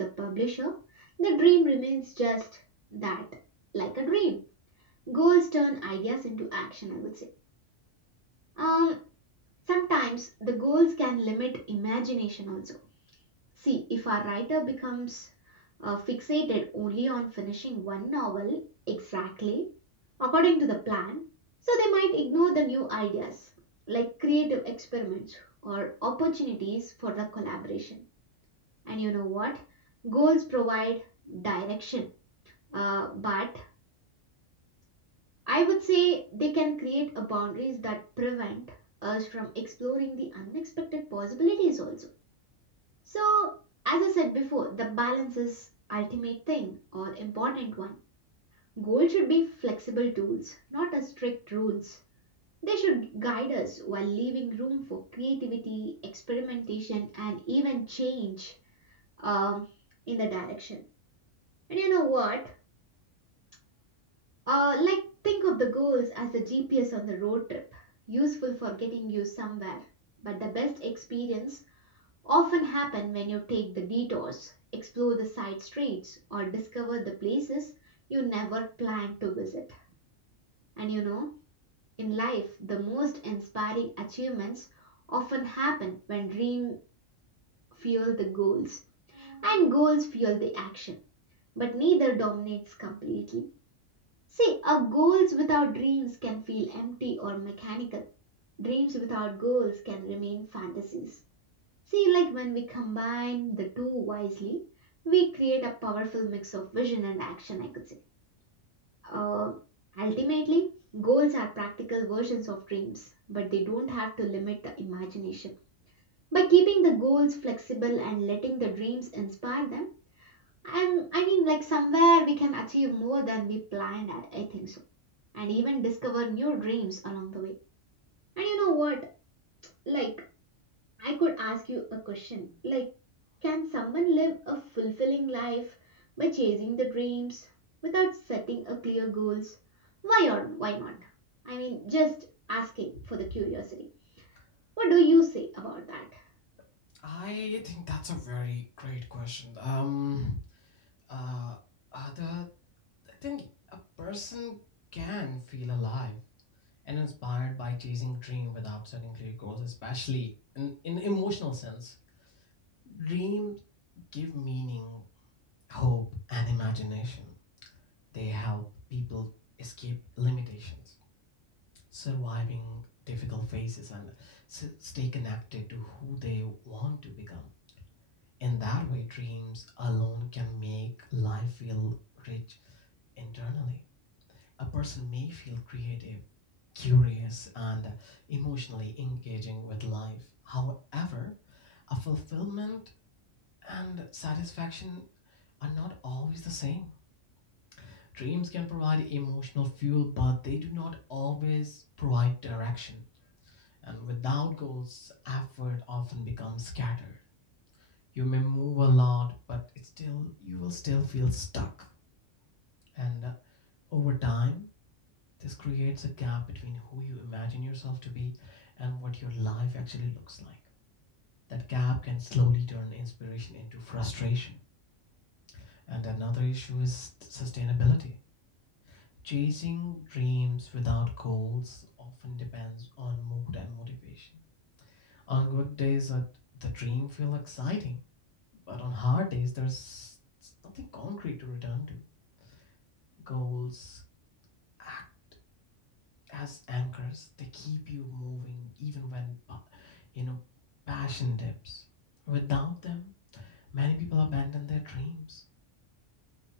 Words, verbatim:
the publisher, the dream remains just that, like a dream. Goals turn ideas into action, I would say. Um, Sometimes the goals can limit imagination also. See, if our writer becomes uh, fixated only on finishing one novel exactly according to the plan, so they might ignore the new ideas like creative experiments or opportunities for the collaboration. And you know what? Goals provide direction, uh, but I would say they can create a boundaries that prevent us from exploring the unexpected possibilities also. So, as I said before, the balance is ultimate thing or important one. Goals should be flexible tools, not a strict rules. They should guide us while leaving room for creativity, experimentation, and even change um, in the direction. And you know what? Uh, like think of the goals as the G P S on the road trip, useful for getting you somewhere. But the best experience often happen when you take the detours, explore the side streets, or discover the places you never planned to visit. And you know, in life, the most inspiring achievements often happen when dreams fuel the goals and goals fuel the action, but neither dominates completely. See, our goals without dreams can feel empty or mechanical. Dreams without goals can remain fantasies. See, like when we combine the two wisely, we create a powerful mix of vision and action, I could say. Uh, ultimately, goals are practical versions of dreams, but they don't have to limit the imagination. By keeping the goals flexible and letting the dreams inspire them, and I mean, like somewhere we can achieve more than we planned at, I think so. And even discover new dreams along the way. And you know what? Like, I could ask you a question. Like, can someone live a fulfilling life by chasing the dreams without setting a clear goals? Why or why not? I mean, just asking for the curiosity. What do you say about that? I think that's a very great question. Um, uh, uh, the, I think a person can feel alive and inspired by chasing dream without setting clear goals, especially in, in emotional sense. Dreams give meaning, hope, and imagination. They help people escape limitations, surviving difficult phases, and s- stay connected to who they want to become. In that way, dreams alone can make life feel rich internally. A person may feel creative, curious, and emotionally engaging with life. However, a fulfillment and satisfaction are not always the same. Dreams can provide emotional fuel, but they do not always provide direction. And without goals, effort often becomes scattered. You may move a lot, but it still you will still feel stuck. And uh, over time, this creates a gap between who you imagine yourself to be and what your life actually looks like. That gap can slowly turn inspiration into frustration. And another issue is sustainability. Chasing dreams without goals often depends on mood and motivation. On good days, uh, the dream feel exciting, but on hard days, there's nothing concrete to return to. Goals act as anchors. They keep you moving even when pa- you know passion dips. Without them, many people abandon their dreams.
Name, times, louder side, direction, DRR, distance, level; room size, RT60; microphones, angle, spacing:
voice 1, 0.0-2.6 2.9-3.2 3.7-4.4 5.1-7.1 8.6-9.0 9.7-12.6 13.6-15.3 15.8-18.6 18.9-19.7 20.2-21.2 21.6-23.3 23.9-27.9 28.8-29.5 30.0-32.0 32.7-33.6 35.5-38.6 39.0-42.1 43.1-43.5 43.8-45.6 45.9-48.0 48.8-52.0 52.6-55.9 56.3-58.5 59.2-59.6 60.1-60.8 61.7-62.5 64.5-67.8 68.1-69.8 70.2-71.6 72.2-74.5 74.9-77.7 78.1-79.6 80.8-81.3 82.0-84.6 85.1-86.8 87.8-88.8 89.1-90.9 91.6-93.5 94.3-98.0 98.6-101.1 101.9-104.6 105.0-107.7 109.0-109.5 109.9-115.5 116.3-119.9 120.2-120.3 120.6-124.8 125.3-127.5 128.4-129.0 129.9-130.1 131.0-132.8 133.4-135.7 136.2-137.5 137.8-139.5 140.0-141.1 141.4-142.1 142.5-143.6 144.8-146.2 150.1-150.2, right 3 dB, 45° right, -1 dB, 0.5 m, -28 dB
voice 2, 147.0-150.4 151.1-151.6 151.9-152.5 153.2-153.5 154.0-154.6 154.9-156.2 156.8-160.3 160.5-161.9 162.9-163.6 164.1-165.0 165.7-167.3 168.1-168.6 168.9-169.3 169.6-170.9 171.9-172.8 173.1-177.5 178.4-182.4 183.2-183.8 184.6-186.2 186.7-192.8 193.6-195.0 195.6-196.9 197.8-203.0 203.5-207.2 208.1-209.6 210.0-211.9 212.9-213.3 213.9-214.7 215.4-220.6 221.5-224.6 225.5-228.2 228.9-234.3 235.1-236.2 236.6-238.0 238.7-240.1 240.7-242.0 243.2-244.0 244.8-245.0 246.3-250.4 250.9-251.8 252.3-255.5, left 3 dB, 60° left, 1 dB, 1.0 m, -32 dB
2.7 x 2.2 x 2.6 m, 0.33 s
omnidirectional pair, 1.3 m